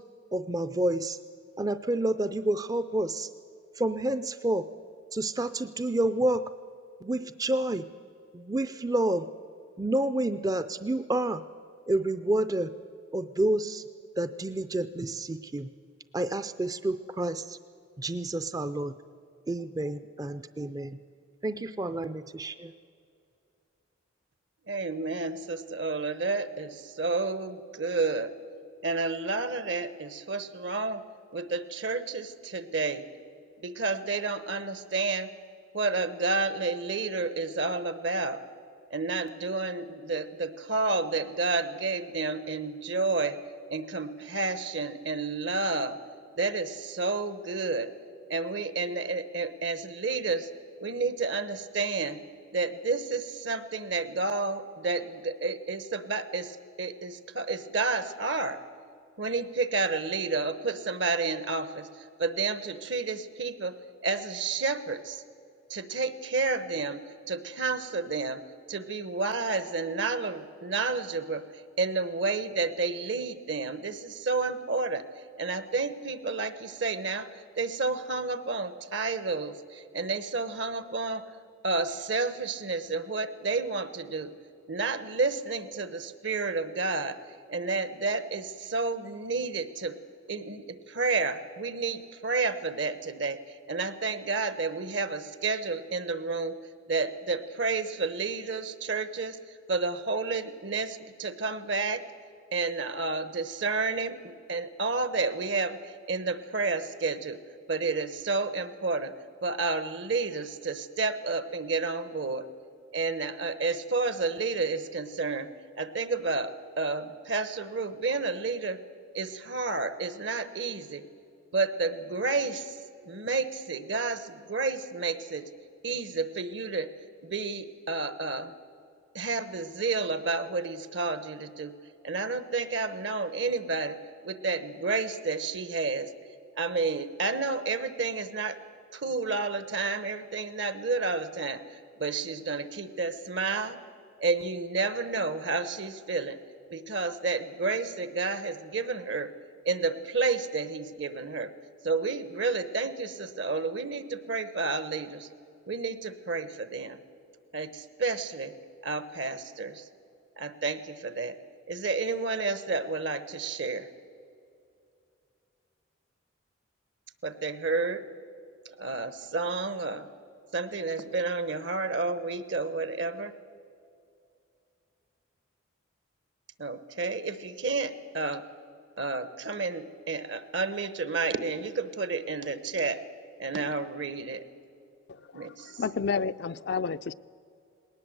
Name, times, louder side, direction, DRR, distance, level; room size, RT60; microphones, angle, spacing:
voice 1, 0.3-1.2 1.6-3.3 3.8-4.7 5.1-6.4 7.0-7.8 8.3-9.3 9.8-11.4 11.9-12.7 13.1-13.8 14.2-15.7 16.1-17.6 18.0-18.9 19.5-21.0 21.4-22.7, right 1 dB, 20° right, 12 dB, 0.4 m, -29 dB
voice 2, 24.7-28.3 28.8-31.0 31.3-33.0 33.6-35.3 35.7-38.4 38.9-43.4 43.7-46.0 46.4-47.9 48.3-50.5 50.8-52.2 52.5-58.6 59.2-61.9 62.2-63.7 64.0-65.2 65.7-67.0 67.3-68.4 68.7-71.4 71.8-75.0 75.4-77.3 77.6-81.2 81.6-84.3 84.7-87.2 87.5-90.0 90.3-93.4 93.7-96.5 96.9-99.4 99.7-102.0 102.5-105.8 106.1-107.4 107.7-109.1 109.4-112.4 112.9-115.5 115.8-118.8 119.1-121.0 121.5-122.8 123.0-125.4 125.8-126.9 127.2-128.5 129.1-131.7 132.0-134.0 134.2-136.1 136.6-138.6 138.9-141.6 142.0-143.8 144.2-146.4 146.7-149.3 149.7-151.5 151.8-155.3 155.7-157.0 157.5-158.5 158.8-159.8 160.4-161.3 161.7-163.9 167.2-168.0 168.8-170.1 170.5-173.3 176.6-178.4 179.0-183.0 183.4-184.4 185.3-185.5, right 3 dB, 60° right, 13 dB, 1.1 m, -30 dB
voice 3, 185.8-187.1, left 5 dB, 55° left, 13 dB, 0.4 m, -29 dB
19.5 x 18.5 x 7.8 m, 2.5 s
head